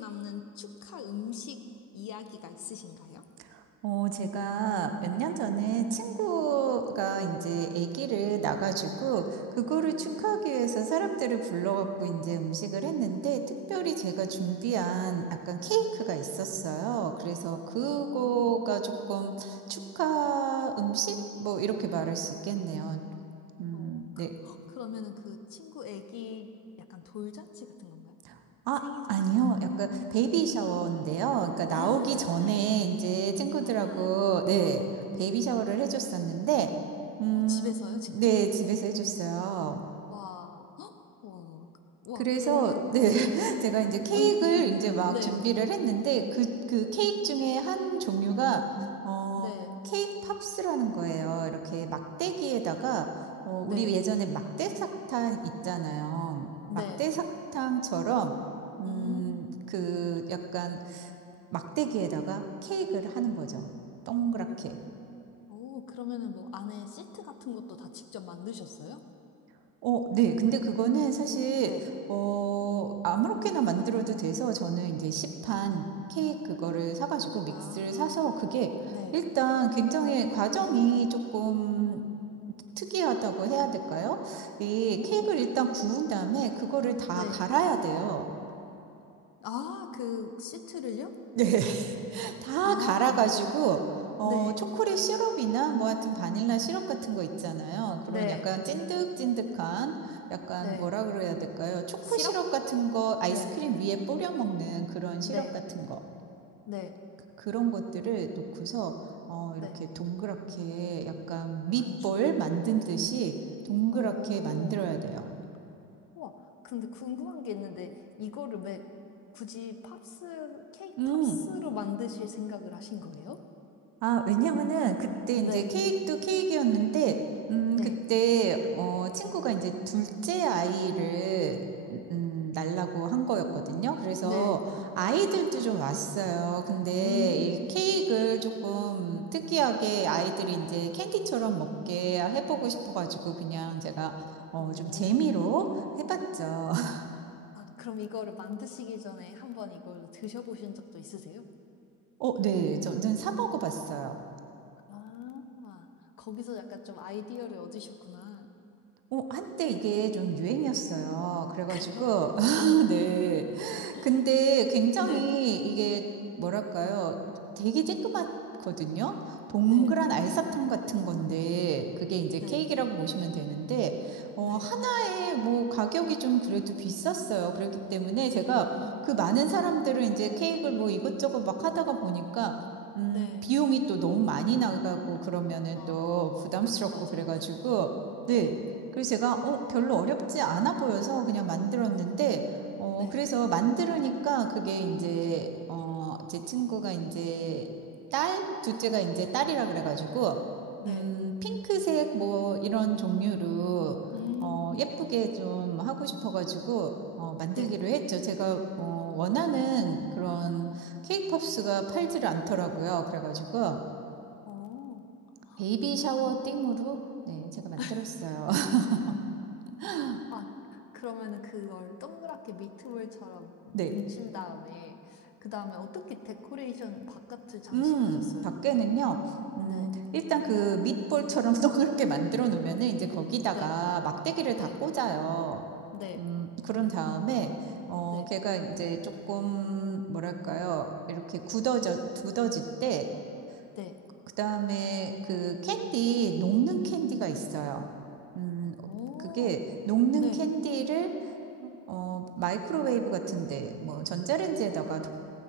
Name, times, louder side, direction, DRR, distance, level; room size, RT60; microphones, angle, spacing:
voice 1, 0.0-1.6 1.9-3.3 9.9-10.4 17.9-18.6 23.7-26.5 26.9-28.2 28.8-29.4 31.7-32.6 33.6-34.1 37.3-38.3 40.1-40.9 41.2-41.7 42.0-43.4 44.1-44.8 45.1-45.4 49.4-49.7 53.6-53.9 56.7-57.1 58.8-59.2 64.4-64.6 65.5-69.0 71.6-71.8 77.5-78.2 78.9-79.2 84.9-85.3 87.1-87.5 89.4-91.1 92.6-93.2 94.2-94.6 98.1-98.5 100.6-100.9 102.0-102.4 103.3-103.6 105.2-105.6 106.7-107.0 109.6-109.8 111.8-112.1 113.9-114.8 116.2-116.4 116.6-118.8 119.3-120.9 121.5-123.4 125.4-125.7 127.8-128.0 134.2-134.6 137.0-137.6 144.6-145.5 147.5-151.5 154.9-155.9 156.2-158.5 161.7-162.1 162.4-162.9 163.9-164.1 165.0-165.3 169.6-169.9 172.4-172.6 174.4-174.8 178.3-179.2 183.1-183.5 185.7-187.6 188.2-188.7 193.0-193.2 200.8-201.1 204.1-204.8 207.5-207.8 214.4-215.1 215.5-215.6 217.8-218.1 220.3-228.5 229.6-229.9 233.5-233.7 234.6-234.8 235.9-236.2 238.1-238.3 243.8-244.0 248.9-249.6 250.2-250.4, left 9 dB, 50° left, 9 dB, 1.0 m, -39 dB
voice 2, 3.5-23.0 23.6-24.3 28.2-28.3 28.7-34.8 35.2-36.7 37.2-37.7 38.1-39.8 42.2-48.6 49.0-49.5 49.9-56.5 57.0-57.2 57.5-58.4 58.8-61.1 61.5-63.7 64.1-64.8 69.8-71.7 72.1-75.8 76.1-78.7 79.1-82.0 82.8-88.3 91.4-93.8 94.2-94.5 94.8-105.4 105.8-106.0 107.4-108.9 109.3-113.3 113.7-115.4 121.0-121.4 124.0-127.2 127.5-131.6 131.9-134.6 135.0-144.1 144.5-147.0 152.2-154.2 159.1-166.1 166.4-167.2 167.6-168.3 168.6-182.5 182.9-187.9 188.3-188.5 189.0-192.4 192.8-197.7 198.1-200.4 200.8-204.0 204.4-206.9 207.2-213.8 215.6-217.0 217.3-219.2 219.8-220.2 223.7-223.9 227.7-229.2 229.6-235.6 236.2-237.5 237.9-243.1 244.4-247.8 248.3-248.8 249.3-249.6 249.9-251.1 251.6-255.1, right 8 dB, 60° right, 8 dB, 1.2 m, -29 dB
19.0 x 8.7 x 4.3 m, 2.8 s
hypercardioid pair, 60°, 44 cm